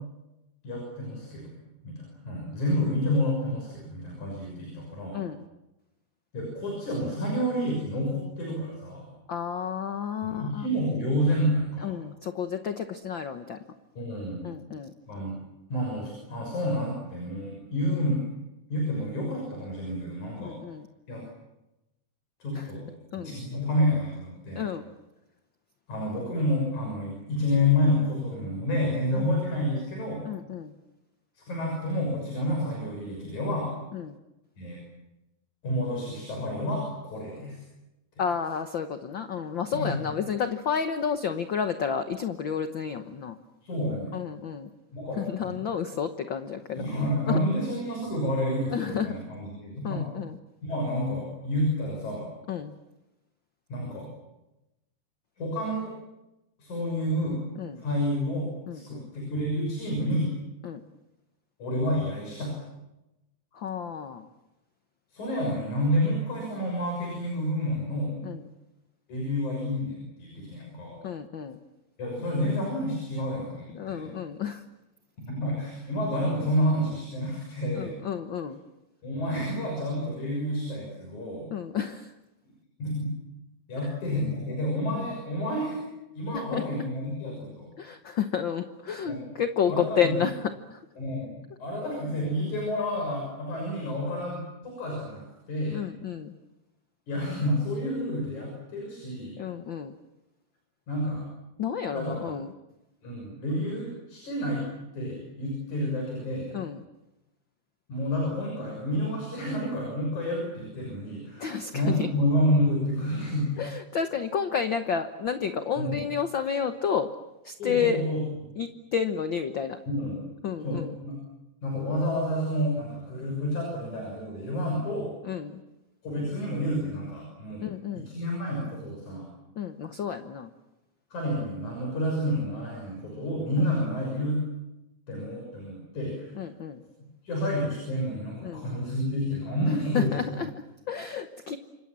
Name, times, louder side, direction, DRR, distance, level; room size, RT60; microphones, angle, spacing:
voice 1, 0.6-1.5 1.8-5.2 6.3-9.1 10.2-11.9 14.0-14.4 15.1-15.4 15.7-18.3 18.7-20.6 21.1-21.2 22.4-24.7 25.9-30.2 31.4-33.7 34.6-34.8 35.6-37.6 39.7-39.9 43.6-44.2 44.9-45.5 46.8-50.1 50.6-52.3 53.7-54.1 55.4-55.9 56.6-57.4 57.8-60.3 61.6-62.6 65.1-68.2 69.1-71.0 72.0-74.1 75.3-77.9 79.0-81.5 82.8-83.1 83.7-85.9 86.1-87.7 89.1-89.3 89.7-90.1 91.0-95.8 97.1-99.4 100.9-101.3 101.9-102.3 103.0-104.6 104.9-106.6 107.9-113.6 115.8-116.0 117.6-118.2 119.9-120.3 120.6-121.2 121.6-125.1 126.0-127.6 127.9-129.3 131.1-134.4 135.1-136.4 137.2-140.2, left 1 dB, 75° left, 0 dB, 7.9 m, -29 dB
voice 2, 5.1-5.4 9.3-10.7 11.8-13.6 14.4-14.9 20.4-20.9 22.5-22.7 23.1-23.4 24.5-24.8 29.1-29.3 30.2-30.7 33.9-34.2 38.2-43.4 44.1-44.7 45.2-46.9 47.3-47.4 48.7-49.2 49.8-50.4 52.5-52.7 57.6-57.8 58.7-59.1 60.6-60.8 63.5-64.3 68.2-68.5 71.0-71.6 73.7-74.6 77.7-78.6 81.5-82.1 83.8-83.9 86.3-86.6 87.8-90.8 95.7-96.3 99.4-99.9 101.6-102.5 106.5-106.8 111.4-112.1 113.6-117.1 117.4-118.0 118.6-119.8 120.4-120.9 125.2-125.6 127.6-128.1 129.6-130.5 136.3-136.8 138.4-138.7 139.9-141.6, left 7 dB, 55° left, 8 dB, 1.4 m, -31 dB
28.5 x 26.0 x 7.5 m, 0.96 s
omnidirectional pair, 3.4 m